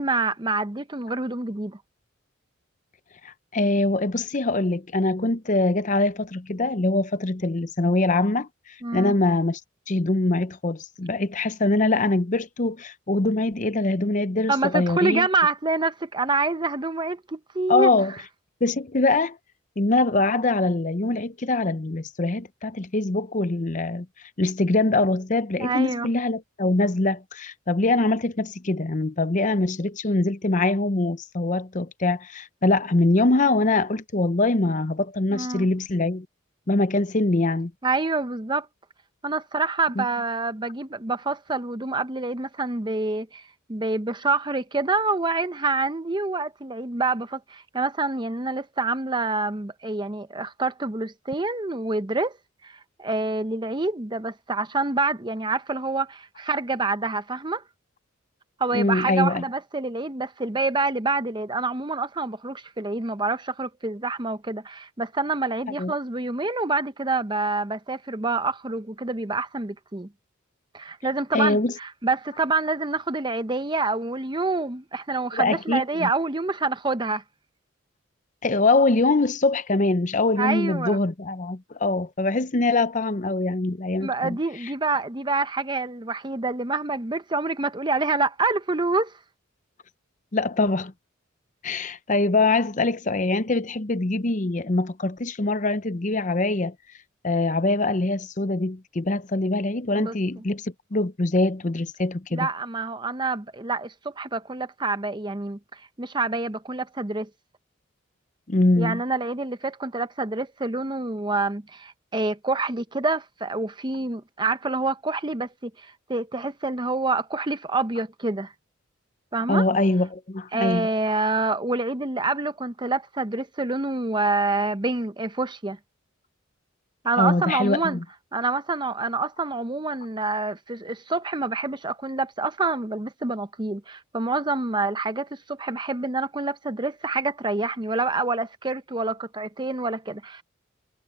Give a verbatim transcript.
ما ما عديته من غير هدوم جديدة. آه و- بصي هقول لك، انا كنت جت عليا فتره كده اللي هو فتره الثانويه العامه، ان انا امم. ما ما اشتريتش هدوم عيد خالص. بقيت حاسه ان انا لا انا كبرت و- وهدوم عيد ايه ده؟ ده هدوم العيد دول اما تدخلي الصغيرين. جامعة هتلاقي نفسك انا عايزة هدوم عيد كتير. اه اكتشفت بقى ان انا ببقى قاعده على ال- يوم العيد كده على الاستوريات بتاعت الفيسبوك والانستجرام بقى والواتساب، لقيت الناس ايوه. كلها لابسه ونازله. طب ليه انا عملت في نفسي كده يعني؟ طب ليه انا ما اشتريتش ونزلت معاهم وصورت وبتاع؟ فلا، من يومها وانا قلت والله ما هبطل ان انا اشتري امم. لبس العيد مهما كان سني يعني. ايوه بالظبط. انا الصراحة ب... بجيب بفصل هدوم قبل العيد مثلا ب... ب... بشهر كده، واعيدها عندي وقت العيد بقى بفصل. يعني مثلا يعني انا لسه عاملة، يعني اخترت بلوستين ودرس آه للعيد ده، بس عشان بعد يعني عارفة اللي هو خارجة بعدها، فاهمة؟ هو يبقى امم حاجة ايوه واحدة ايوه. بس للعيد، بس الباقي بقى اللي بعد العيد. انا عموما اصلا ما بخرجش في العيد، ما بعرفش اخرج في الزحمة وكده. بستنى لما العيد ايوه يخلص بيومين وبعد كده ب... بسافر بقى اخرج وكده، بيبقى احسن بكتير. لازم آه طبعا. بص، بس طبعا لازم ناخد العيدية اول يوم، احنا لو ما ده خدناش العيدية اكيد. اول يوم مش هناخدها. واول يوم الصبح كمان، مش اول يوم ايوه. الظهر بقى العصر. اه فبحس ان هي لها طعم قوي يعني الايام بقى التانية. دي دي بقى دي بقى الحاجة الوحيدة اللي مهما كبرتي عمرك ما تقولي عليها لا، الفلوس. لا طبعا. طيب انا عايزه اسالك سؤال، يعني انت بتحبي تجيبي، ما فكرتيش في مره انت تجيبي عبايه، آه عبايه بقى اللي هي السوداء دي، تجيبيها تصلي بيها العيد؟ ولا انت بصي، لبسك كله بلوزات ودريسات وكده؟ لا ما هو انا ب... لا الصبح بكون لابسه عباية يعني، مش عباية، بكون لابسه دريس. يعني امم انا العيد اللي فات كنت لابسه دريس لونه آه، كحلي كده، ف- وفي عارفه اللي هو كحلي بس ت- تحس ان هو كحلي في ابيض كده، فاهمه؟ اه ايوه ايوه. آه والعيد اللي قبله كنت لابسه دريس لونه آه بينك آه، فوشيا. انا اه ده اصلا حلو عموما، قوي. انا مثلا انا اصلا عموما آه، في الصبح ما بحبش اكون لابسه، اصلا ما بلبس بناطيل. فمعظم الحاجات الصبح بحب ان انا اكون لابسه دريس، حاجه تريحني، ولا بقى ولا سكيرت ولا قطعتين ولا كده.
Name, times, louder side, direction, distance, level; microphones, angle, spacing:
voice 1, 0.0-1.8 8.8-9.2 14.5-17.9 25.6-26.1 35.3-35.7 37.8-38.7 39.2-43.4 43.7-52.4 52.6-57.6 58.6-70.1 70.7-77.2 80.4-81.0 84.0-89.1 99.9-100.4 102.3-107.3 108.8-118.5 119.3-119.7 120.5-125.8 127.0-128.0 128.3-140.4, right 3 dB, 20° right, 0.8 m, -27 dB
voice 2, 3.2-9.6 9.9-15.3 17.7-18.1 18.6-19.4 19.8-24.1 24.4-36.3 36.7-37.7 40.0-40.1 58.7-59.4 65.8-65.9 71.3-71.7 75.3-76.1 78.4-84.4 90.3-90.9 91.6-96.7 97.2-102.5 108.5-109.0 119.5-120.9 127.2-128.0, left 2 dB, 35° left, 0.7 m, -23 dB
head